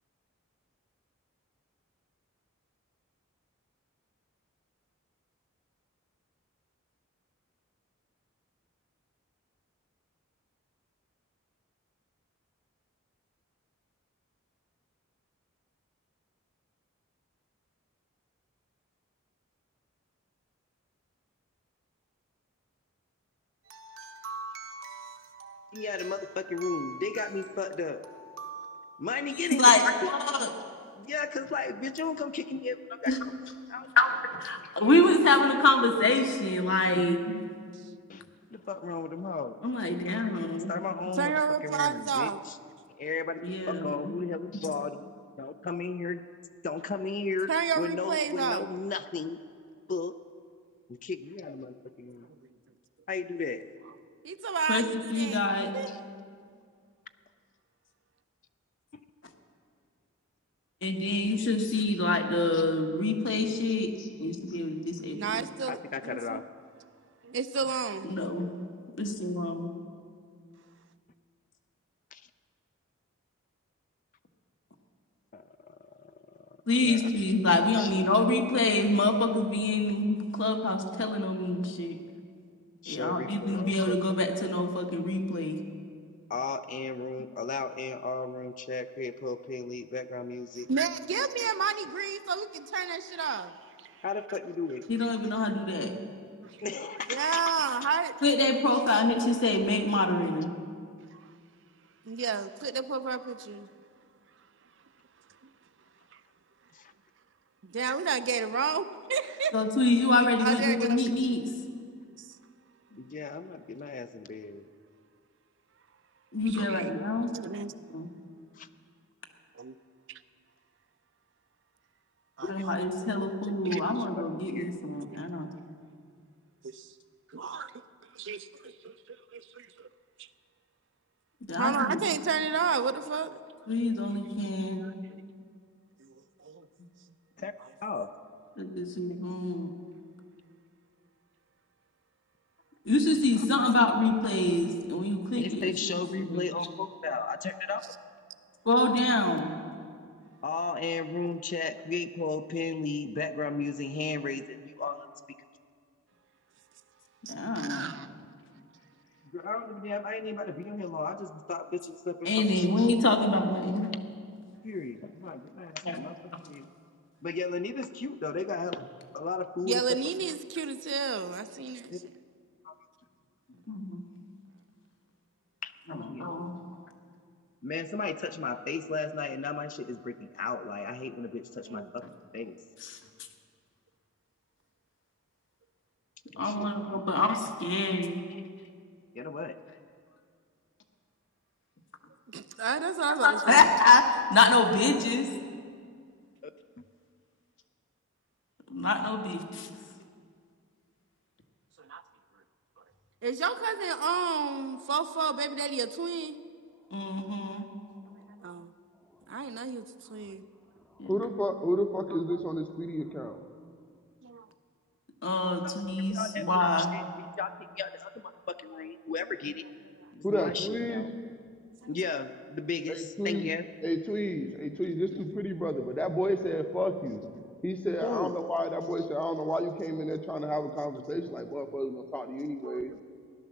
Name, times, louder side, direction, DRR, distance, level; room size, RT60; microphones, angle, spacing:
La vie en rose music box, 23.7-29.6 32.0-32.1 33.1-33.2, right 3 dB, 75° right, 1.1 m, -43 dB
voice 1, 25.7-28.0 29.0-29.7 31.0-33.1 33.7-33.9 38.1-38.2 38.5-39.6 40.7-41.3 41.6-42.6 43.0-45.1 45.4-46.2 46.6-49.4 49.9-50.1 50.9-52.3 53.1-53.7 55.9-56.0 62.5-62.6 65.7-66.5 72.1-72.2 75.3-76.5 76.8-77.1 77.4-78.1 82.8-84.0 84.3-84.5 86.3-90.7 94.0-94.8 96.6-97.4 106.7-106.9 113.0-114.7 118.6-118.7 122.4-122.5 123.4-124.1 124.4-124.7 137.4-137.5 137.8-138.1 143.4-143.7 145.4-147.8 150.4-155.0 159.3-162.7 164.6-166.1 166.4-166.6 167.2-168.9 169.1-170.4 171.9-172.1 172.6-172.7 175.6-176.4 177.6-182.0 182.3-182.6 186.3-187.0 189.1-189.6 215.6-215.7 216.1-219.6 220.1-221.1 221.9-223.7 225.1-225.2 228.0-228.3, left 4 dB, 40° left, 12 dB, 0.4 m, -35 dB
voice 2, 29.5-30.5 33.1-33.2 34.0-34.1 34.4-37.4 39.6-40.7 43.4-44.1 54.7-55.7 60.8-65.4 68.0-68.5 69.0-69.7 76.7-82.0 82.9-85.6 94.9-95.9 98.2-100.5 109.5-111.4 116.3-117.3 117.9-118.1 122.5-125.5 131.5-132.0 133.7-134.9 138.6-139.7 142.8-146.4 148.6-149.5 157.3-157.9 162.2-163.9 165.8-166.0 173.7-174.0 175.9-176.5 186.4-188.2 193.2-195.3 198.7-199.7 206.9-207.7 211.0-211.2 215.2-216.9, left 3 dB, 60° left, 5 dB, 1.3 m, -26 dB
voice 3, 41.2-42.4 47.5-48.6 54.2-55.5 55.7-55.9 65.1-66.4 67.3-68.1 90.6-93.5 93.8-93.9 97.1-98.1 102.1-103.7 107.6-109.5 110.4-111.0 116.5-116.9 117.3-117.7 119.6-119.7 120.1-120.2 122.4-123.1 123.6-124.0 125.1-125.2 126.6-126.9 127.3-127.7 128.1-129.9 130.2-130.3 131.5-133.4 134.8-134.9 136.4-136.7 157.3-158.1 169.6-172.0 181.7-181.9 192.3-193.7 201.9-202.0 203.2-206.4 208.4-208.7 209.3-210.4 212.3-212.4 214.2-214.5 221.8-222.0 230.0-230.1 232.2-233.0, right 6 dB, 60° right, 14 dB, 0.5 m, -31 dB
voice 4, 211.1-213.4 220.2-221.0 222.9-223.5 223.8-227.2 227.6-232.9, equal, 5° left, 7 dB, 0.7 m, -31 dB
16.0 x 11.5 x 7.1 m, 2.1 s
head